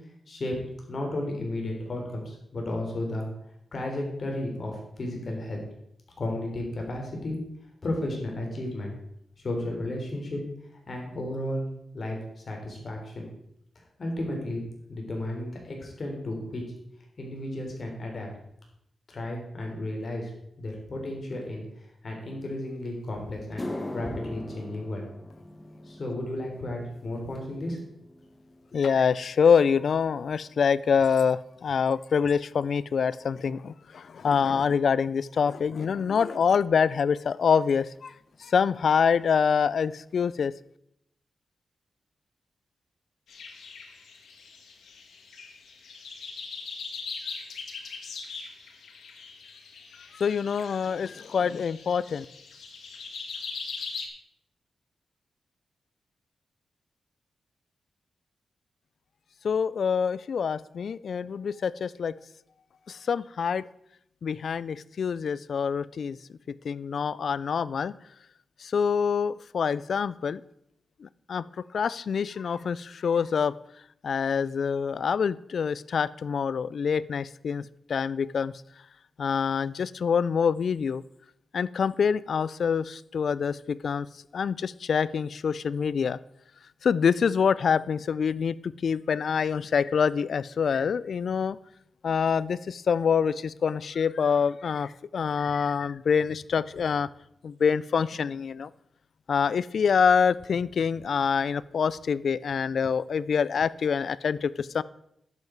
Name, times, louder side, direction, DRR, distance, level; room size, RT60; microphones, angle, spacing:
voice 1, 0.3-0.6 0.9-3.3 3.7-5.6 6.2-7.4 7.8-8.9 9.4-10.4 10.9-11.6 11.9-12.2 12.5-13.3 14.0-14.6 14.9-16.6 17.2-18.3 19.1-20.3 20.6-21.6 22.0-23.7 23.9-25.1 25.9-27.8, left 1 dB, 50° left, 1 dB, 3.5 m, -33 dB
sound 1, 22.8-22.9 23.4-31.9 32.2-32.6 33.4-33.5 36.2-36.3 37.9-38.0 38.2-38.5 38.7-39.3 39.7-39.8 40.3-40.4, left 1 dB, 25° left, 1.4 m, -43 dB
voice 2, 28.7-38.1 38.4-40.5 50.1-52.3 59.4-62.1 62.9-63.7 64.2-66.2 66.6-67.9 68.6-70.4 71.0-71.4 71.7-73.5 74.0-78.5 79.2-81.0 81.5-84.1 84.3-86.2 86.8-91.6 92.0-97.1 97.4-98.7 99.3-104.8, left 6 dB, 70° left, 19 dB, 0.3 m, -26 dB
sound 2, 43.3-54.1, left 5 dB, 85° left, 1.5 m, -41 dB
10.5 x 7.8 x 4.6 m, 0.76 s
cardioid pair, 70°, 0 cm